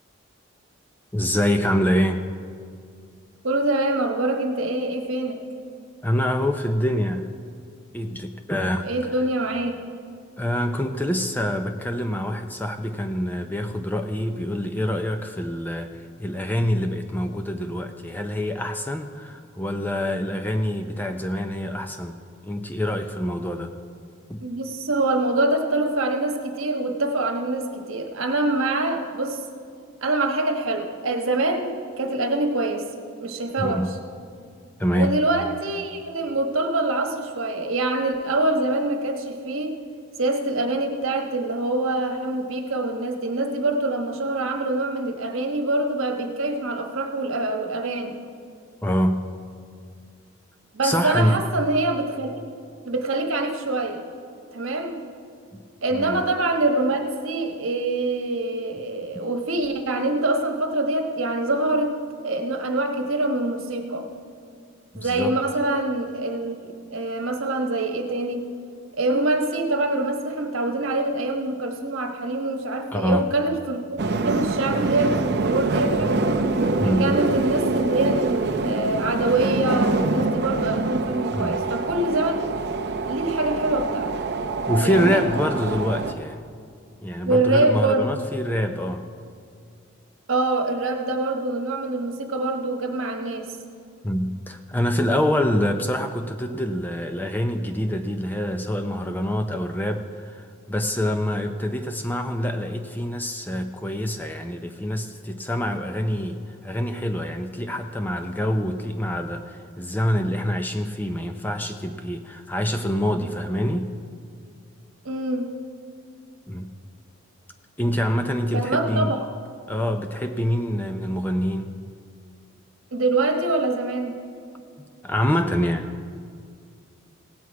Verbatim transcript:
ازيك عاملة ايه؟ كله تمام، اخبارك انت؟ ايه ايه فينك؟ أنا أهو في الدنيا. ايدك آه. ايه الدنيا معاك؟ آه كنت لسه بتكلم مع واحد صاحبي كان بياخد رأيي، بيقول لي ايه رأيك في ال- الأغاني اللي بقت موجودة دلوقتي؟ هل هي أحسن ولا الأغاني بتاعت زمان هي أحسن؟ انت ايه رأيك في الموضوع ده؟ بص، هو الموضوع ده اختلف عليه ناس كتير واتفقوا عليه ناس كتير. انا مع بص انا مع الحاجه الحلوه. آه، زمان كانت الاغاني كويس، مش شايفاها وحش. مم. تمام. ودلوقتي يعني متطلبه العصر شويه. يعني الاول زمان ما كانش فيه سياسه الاغاني بتاعت اللي هو حمو بيكا والناس دي الناس دي برضو لما شهروا عملوا نوع من الاغاني، برضو بقى بيتكيف مع الافراح والأ- والاغاني. اه. بس صح. انا حاسه ان هي بتخليك بتخليك عنيف شويه. تمام. انما مم. طبعا الرومانسي إيه وفي يعني انت اصلا الفتره ديت يعني ظهرت إنه انواع كتيره من الموسيقى. زي بالظبط. مثلا ال- إيه مثلا زي ايه تاني؟ إيه رومانسي. طبعا الرومانسي اللي احنا متعودين عليه من ايام ام كلثوم وعبد الحليم ومش عارفه ايه. اه. وكان الفلكلور، ايام الشعب اللي هي الفلكلور ديت كانت مم. الناس اللي هي العدوية والناس دي برضه أغانيهم كانت كويس. فكل زمن ليه الحاجة الحلوة بتاعته. وفي الراب برضو دلوقتي يعني، يعني برضو غير والراب برضه. المهرجانات في الراب. اه. اه، الراب ده برضه نوع من الموسيقى برضه جاب مع الناس. مم. انا في الاول بصراحه كنت ضد ال- الاغاني الجديده دي اللي هي سواء المهرجانات او الراب. بس لما ابتديت اسمعهم لا لقيت في ناس كويسه، يعني في ناس تتسمع واغاني اغاني حلوه، يعني تليق حتى مع الجو وتليق مع ال- الزمن اللي احنا عايشين فيه. ما ينفعش تبقي عايشه في الماضي، فاهماني؟ امم. مم. انتي عامه انتي فهمان بتحبي، طبعا. اه بتحبي مين من المغنيين؟ دلوقتي ولا زمان؟ عامه يعني.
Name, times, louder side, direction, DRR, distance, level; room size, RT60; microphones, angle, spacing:
voice 1, 1.1-2.3 6.0-7.3 7.9-8.9 10.4-22.2 22.4-23.7 24.3-24.4 33.6-33.9 34.8-35.2 48.8-49.2 50.8-51.4 55.9-56.2 64.9-65.4 72.9-73.3 76.8-77.1 81.3-81.6 84.7-86.5 87.0-89.0 94.0-113.9 116.5-116.7 117.8-119.1 119.7-121.8 125.0-125.9, equal, 10° left, 6 dB, 0.4 m, -25 dB
voice 2, 3.4-5.4 8.8-9.8 24.4-29.4 30.0-32.9 33.2-33.8 34.9-39.7 40.2-48.1 50.7-52.4 52.8-54.0 54.5-55.1 55.8-62.0 62.2-64.1 64.9-68.5 69.0-76.2 76.8-82.5 83.0-84.1 84.8-85.3 87.3-88.1 90.3-93.5 115.0-115.5 118.5-119.3 122.9-124.2, right 2 dB, 80° right, 4 dB, 1.2 m, -25 dB
sound 1, 74.0-86.1, right 3 dB, 50° right, 0.6 m, -25 dB
17.5 x 8.3 x 4.7 m, 2.2 s
head